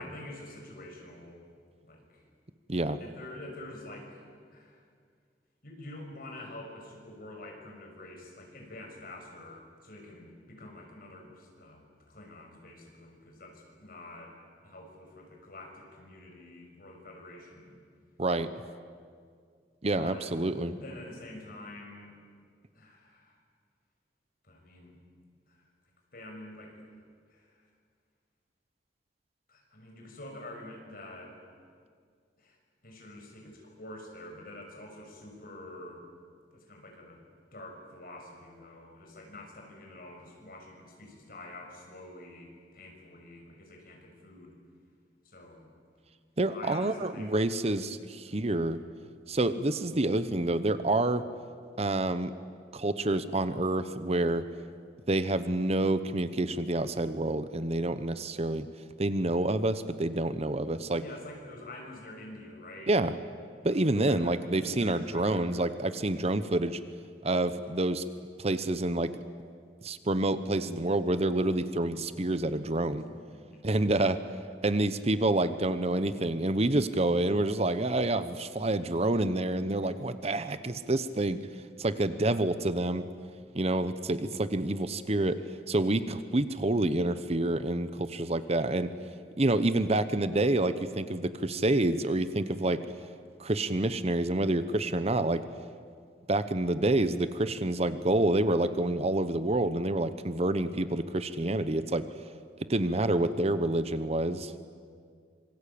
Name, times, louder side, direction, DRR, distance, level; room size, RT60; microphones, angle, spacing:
voice 1, 0.0-1.5 1.8-2.2 3.0-4.2 4.5-4.8 5.6-14.4 14.6-17.8 19.9-20.3 20.7-22.2 22.7-23.4 24.4-25.0 25.5-25.7 26.1-26.8 27.3-27.6 29.5-31.4 32.4-32.6 32.8-36.0 36.5-37.2 37.5-44.6 45.2-45.7 46.5-47.3 48.3-48.4 61.0-62.9 63.6-65.6 72.9-73.6 79.8-79.9, left 1 dB, 55° left, 1 dB, 6.2 m, -47 dB
voice 2, 19.8-20.7 46.4-48.8 49.3-51.2 51.8-52.3 52.7-54.5 55.1-58.7 59.0-61.0 62.9-63.1 63.6-66.8 67.2-68.0 68.4-69.1 69.8-73.0 73.6-74.2 74.6-81.4 81.8-83.1 83.5-85.4 85.7-88.9 89.4-92.8 93.4-95.4 96.3-102.0 102.6-104.6, right 2 dB, 35° right, 12 dB, 0.9 m, -28 dB
26.0 x 23.0 x 8.7 m, 2.1 s
head